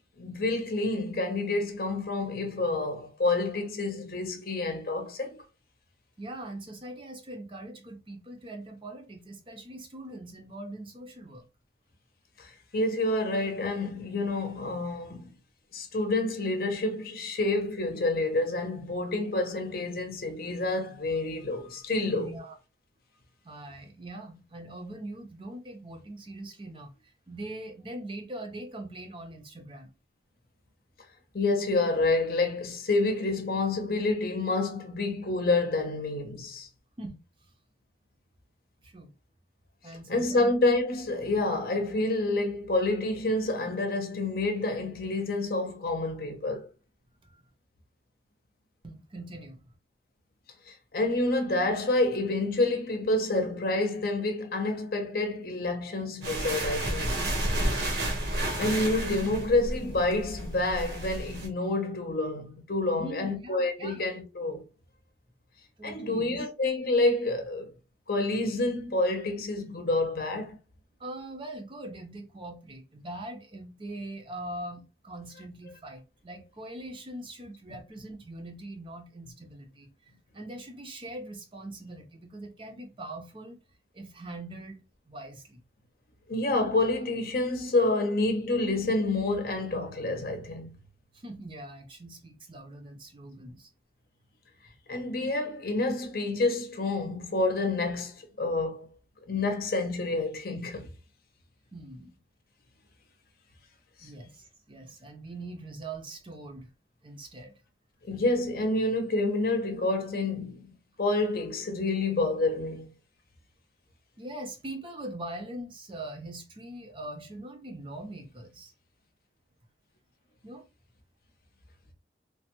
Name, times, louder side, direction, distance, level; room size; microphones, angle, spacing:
voice 1, 0.2-5.4 12.4-15.3 15.7-22.3 31.3-36.7 40.1-46.7 50.7-57.2 58.6-64.6 65.8-67.7 68.1-70.6 86.3-90.7 94.9-98.9 99.3-100.9 104.0-104.1 108.0-110.7 111.0-112.9, left 2 dB, 55° left, 0.7 m, -28 dB
voice 2, 6.2-11.4 22.2-22.6 23.4-29.9 37.0-37.5 38.8-39.1 39.8-40.5 47.2-47.4 48.8-49.7 62.9-64.1 65.8-66.4 71.0-83.6 83.9-84.8 85.1-85.6 91.1-93.7 101.7-102.2 104.0-106.7 107.0-107.5 114.2-118.7 120.4-120.7, right 1 dB, 30° right, 0.6 m, -42 dB
sound 1, 56.2-61.5, right 1 dB, 70° right, 1.0 m, -31 dB
3.2 x 2.2 x 2.9 m
head